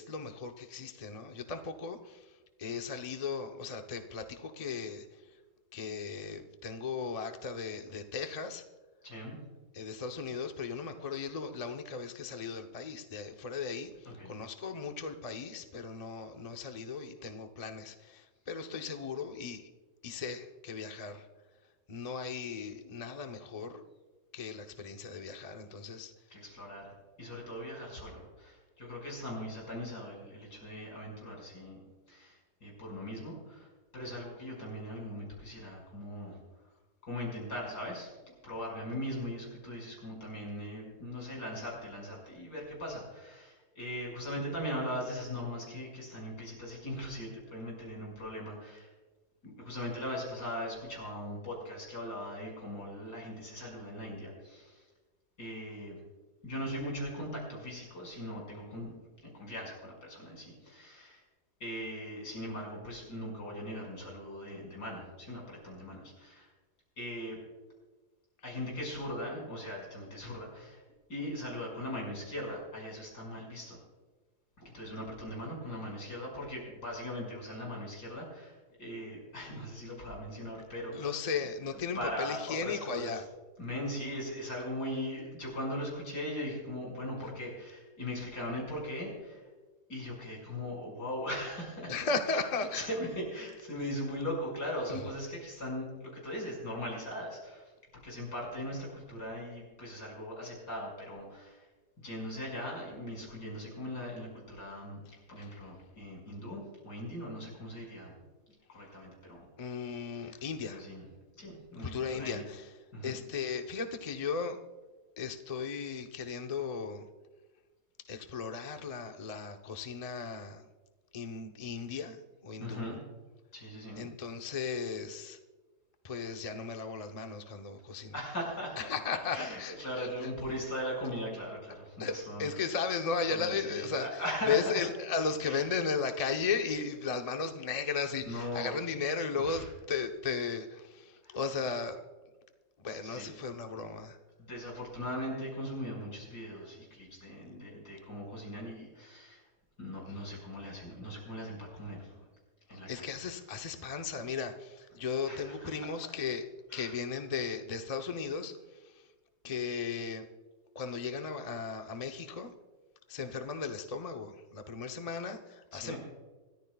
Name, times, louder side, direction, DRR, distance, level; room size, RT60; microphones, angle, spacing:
voice 1, 0.0-5.4 5.7-8.6 9.7-19.7 20.0-21.3 21.9-23.8 24.3-26.1 80.9-83.2 91.9-92.9 94.9-95.1 105.4-105.6 109.6-110.9 111.8-112.7 113.0-114.6 115.2-117.1 118.1-120.7 121.1-122.2 122.4-123.0 124.0-125.4 126.0-128.1 128.8-130.6 132.0-134.2 134.5-142.0 142.8-144.2 150.1-150.2 152.7-156.5 156.7-159.1 159.4-160.3 160.7-162.5 163.1-165.9, left 5 dB, 35° left, 5 dB, 0.6 m, -36 dB
voice 2, 9.0-9.4 14.1-14.3 26.3-31.8 32.1-33.7 33.9-36.4 37.0-48.9 49.4-54.8 55.4-56.0 56.4-58.9 59.2-61.2 61.6-66.5 67.0-67.4 68.4-70.8 71.1-73.8 74.7-81.2 81.9-83.2 83.6-89.4 89.9-92.0 92.3-92.4 92.7-101.6 102.0-105.0 105.3-108.1 108.7-109.4 110.3-110.4 110.6-111.1 111.4-112.4 112.9-113.2 122.6-123.0 123.5-124.1 128.1-128.8 129.3-132.5 133.3-134.6 135.4-135.6 138.2-138.8 139.3-139.7 141.2-141.4 143.0-143.3 144.4-149.4 149.8-152.2 152.7-153.0 155.3-155.7 156.7-156.9 165.7-166.0, left 1 dB, 75° left, -2 dB, 6.3 m, -39 dB
26.0 x 14.0 x 2.3 m, 1.2 s
omnidirectional pair, 1.8 m